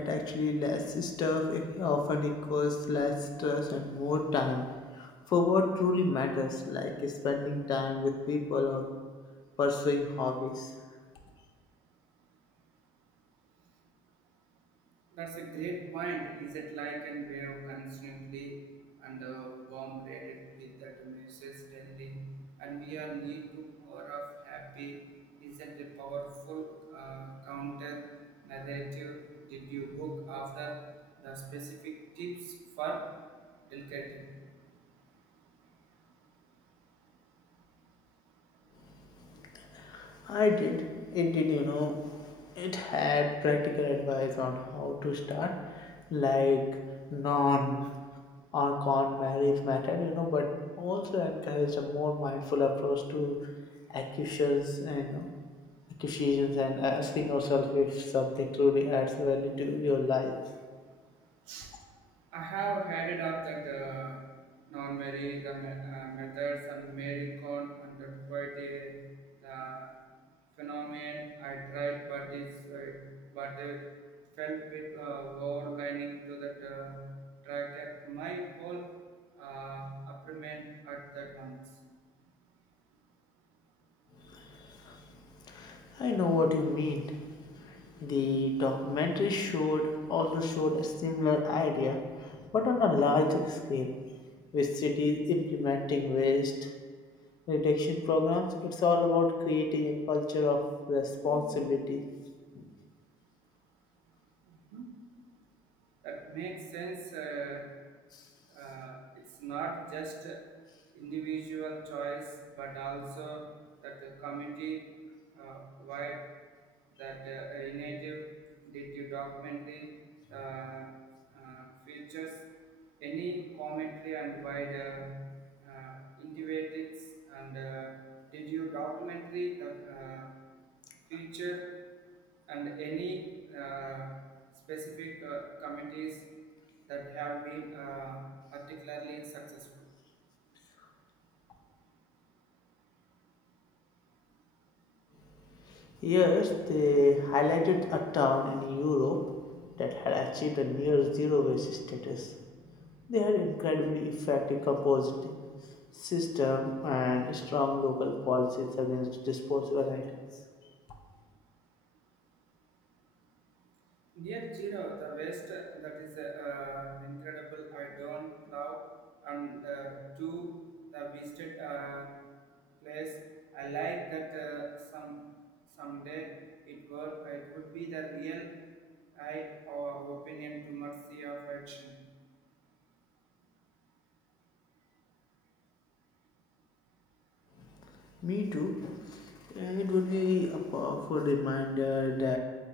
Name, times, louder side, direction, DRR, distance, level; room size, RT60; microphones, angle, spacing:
voice 1, 0.0-4.7 4.9-8.8 9.6-10.7 39.5-46.7 47.1-47.9 48.5-50.5 50.8-53.4 53.9-55.3 56.0-60.3 84.3-85.0 85.5-87.2 87.5-93.9 94.5-96.7 97.5-100.6 100.9-102.0 102.5-102.6 145.7-149.2 149.5-152.3 153.1-155.4 155.9-160.2 188.2-192.4, left 3 dB, 45° left, 4 dB, 0.4 m, -29 dB
voice 2, 15.2-18.6 19.0-22.2 22.6-25.0 25.4-28.0 28.4-30.8 31.2-33.1 33.7-34.3 47.8-47.9 61.5-61.7 62.3-64.2 64.7-69.0 69.4-69.9 70.6-73.1 73.3-73.8 74.4-77.1 77.5-78.9 79.4-81.6 104.7-105.0 106.0-107.6 108.5-109.0 109.4-110.4 110.9-113.5 113.8-114.8 115.4-116.2 117.0-118.2 118.7-119.9 120.3-120.9 121.3-122.3 123.0-125.2 125.6-126.9 127.3-128.0 128.3-130.3 131.1-131.7 132.5-134.1 134.7-136.2 136.9-138.2 138.5-139.7 164.2-168.8 169.2-170.5 170.9-172.1 172.8-173.1 173.5-175.2 175.8-176.3 176.7-178.5 179.2-181.9, right 5 dB, 90° right, 3 dB, 0.4 m, -40 dB
3.7 x 2.1 x 2.8 m, 1.5 s
cardioid pair, 105°, 9 cm